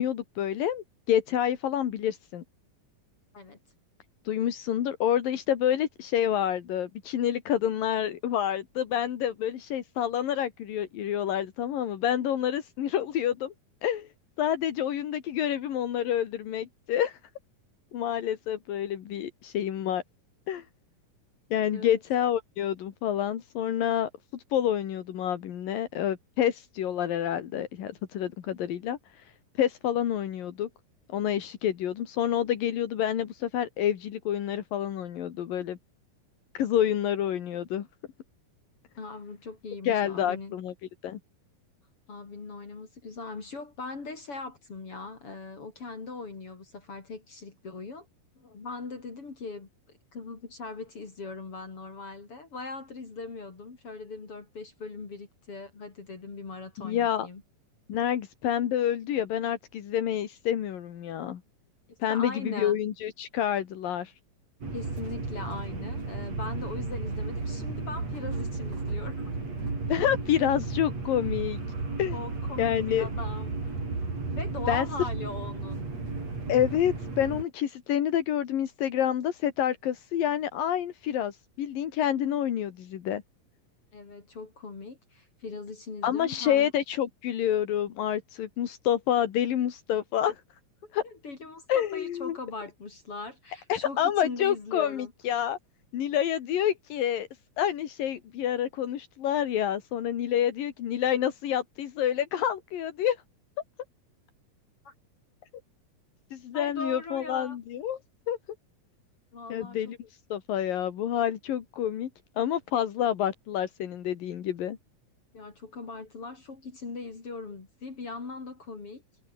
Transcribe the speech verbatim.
oynuyorduk böyle. G T A'yı falan bilirsin. Evet. Duymuşsundur. Orada işte böyle şey vardı. Bikinili kadınlar vardı. Ben de böyle şey sallanarak yürüyor, yürüyorlardı, tamam mı? Ben de onlara sinir oluyordum. Sadece oyundaki görevim onları öldürmekti. Maalesef böyle bir şeyim var. Yani Evet. G T A oynuyordum falan. Sonra futbol oynuyordum abimle. Ee, PES diyorlar herhalde, yani hatırladığım kadarıyla. PES falan oynuyorduk. Ona eşlik ediyordum. Sonra o da geliyordu benimle, bu sefer evcilik oyunları falan oynuyordu. Böyle kız oyunları oynuyordu. Abi çok iyiymiş Geldi abinin. aklıma birden. Abinin oynaması güzelmiş. Yok ben de şey yaptım ya. E, o kendi oynuyor bu sefer tek kişilik bir oyun. Ben de dedim ki Kızılcık Şerbeti izliyorum ben normalde. Bayağıdır izlemiyordum. Şöyle dedim dört beş bölüm birikti. Hadi dedim bir maraton Ya yapayım. Nergis, Pembe öldü ya, ben artık izlemeyi istemiyorum ya. İşte Pembe gibi bir aynı. oyuncu çıkardılar. Kesinlikle aynı. E, ben de o yüzden izlemedim. Şimdi ben Firaz için izliyorum. Biraz çok komik. O komik bir Yani adam. Ve ben doğal sırf hali o onun. evet, ben onun kesitlerini de gördüm Instagram'da, set arkası. Yani aynı Firaz. Bildiğin kendini oynuyor dizide. Evet çok komik. Firaz için Ama izliyorum. Hem şeye de çok gülüyorum artık. Mustafa, Deli Mustafa. Deli Mustafa'yı çok abartmışlar. Şok Ama içinde çok izliyorum. komik ya. Nilay'a diyor ki, hani şey, bir ara konuştular ya, sonra Nilay'a diyor ki Nilay nasıl yattıysa öyle kalkıyor diyor. Ay Süslenmiyor doğru ya. falan diyor. Ya Vallahi Deli çok Mustafa ya, bu hali çok komik ama fazla abarttılar senin dediğin gibi. ya çok abartılar. Şok içinde izliyorum diziyi. Bir yandan da komik.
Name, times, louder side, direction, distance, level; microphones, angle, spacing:
voice 1, 0.0-2.4 4.3-13.5 13.8-14.1 14.4-17.2 17.9-20.0 20.5-20.6 21.5-29.0 29.6-30.7 31.1-35.8 36.6-37.9 39.9-40.7 41.0-41.2 56.8-57.3 57.9-61.4 62.0-64.1 69.9-71.6 72.0-72.2 72.6-73.1 74.7-74.9 76.5-83.2 86.0-90.4 90.9-91.0 91.7-92.4 93.7-95.6 95.9-97.3 97.6-103.2 106.3-108.0 108.3-108.4 109.5-110.0 110.3-112.1 112.4-114.8, left 10 dB, 80° left, 3.6 m, -28 dB
voice 2, 39.0-40.6 42.1-48.1 48.4-57.4 62.1-62.8 64.7-69.3 72.1-73.7 74.3-75.9 83.9-86.7 90.8-95.1 104.8-104.9 106.5-107.6 109.3-110.0 115.3-119.0, left 3 dB, 40° left, 4.4 m, -40 dB
sound 1, 64.6-77.4, right 3 dB, 50° right, 8.2 m, -34 dB
omnidirectional pair, 3.9 m